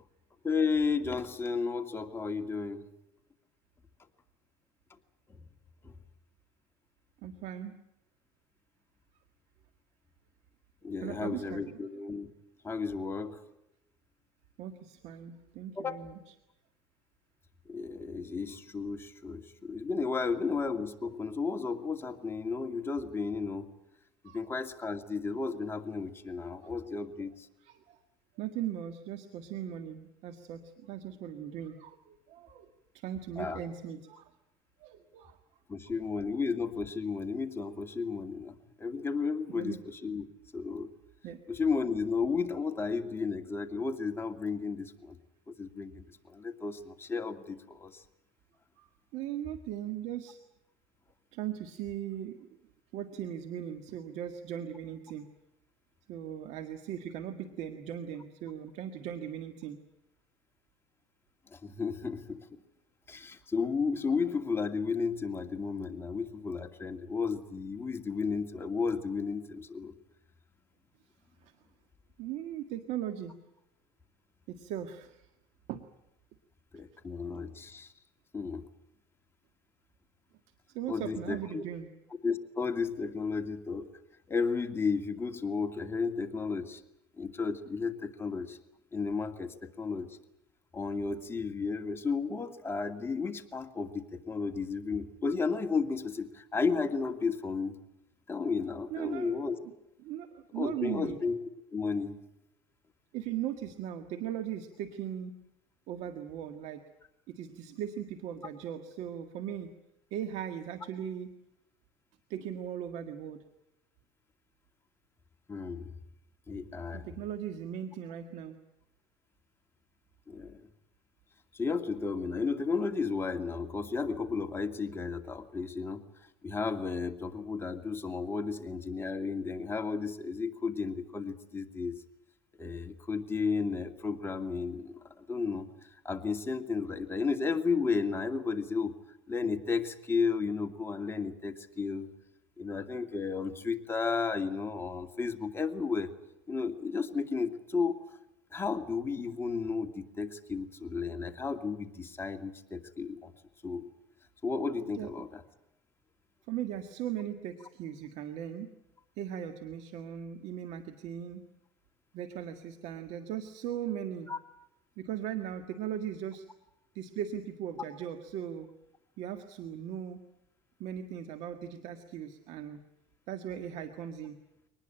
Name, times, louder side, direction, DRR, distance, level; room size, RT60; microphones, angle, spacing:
voice 1, 0.4-2.8 5.8-5.9 10.8-12.3 12.6-13.4 15.8-16.0 17.7-23.7 24.3-27.5 33.4-33.6 35.7-40.2 40.5-40.9 41.5-45.2 45.5-48.0 61.5-62.5 63.1-69.9 76.7-77.9 78.3-78.6 80.9-81.6 82.2-83.9 84.3-86.8 87.2-88.6 88.9-90.2 90.7-97.7 98.3-99.6 100.5-101.4 101.7-102.2 115.5-115.9 116.5-117.1 120.3-120.6 121.5-126.0 126.4-132.0 132.6-135.7 136.0-138.9 139.3-142.1 142.6-146.1 146.5-148.0 148.5-153.3 153.6-153.9 154.4-155.4 164.3-164.4, left 4 dB, 20° left, 5 dB, 2.4 m, -33 dB
voice 2, 7.2-7.8 11.0-11.8 14.6-16.3 24.2-24.4 26.6-26.7 27.6-28.0 28.4-32.7 32.9-34.3 34.8-35.4 39.5-39.8 41.2-41.4 48.8-48.9 49.1-50.4 51.3-52.4 52.9-55.3 56.1-59.8 71.4-71.5 72.2-73.4 74.5-75.3 75.7-75.8 80.7-81.9 98.9-99.7 100.0-101.2 103.1-105.3 105.9-106.8 107.3-109.7 110.1-111.3 112.3-113.4 116.9-118.6 154.9-155.1 156.5-158.7 159.2-161.4 162.1-164.3 165.0-166.5 167.0-168.7 169.2-170.2 170.8-172.8 173.3-174.4, right 10 dB, 65° right, 8 dB, 1.8 m, -38 dB
24.5 x 19.5 x 9.0 m, 0.88 s
supercardioid pair, 110°, 12 cm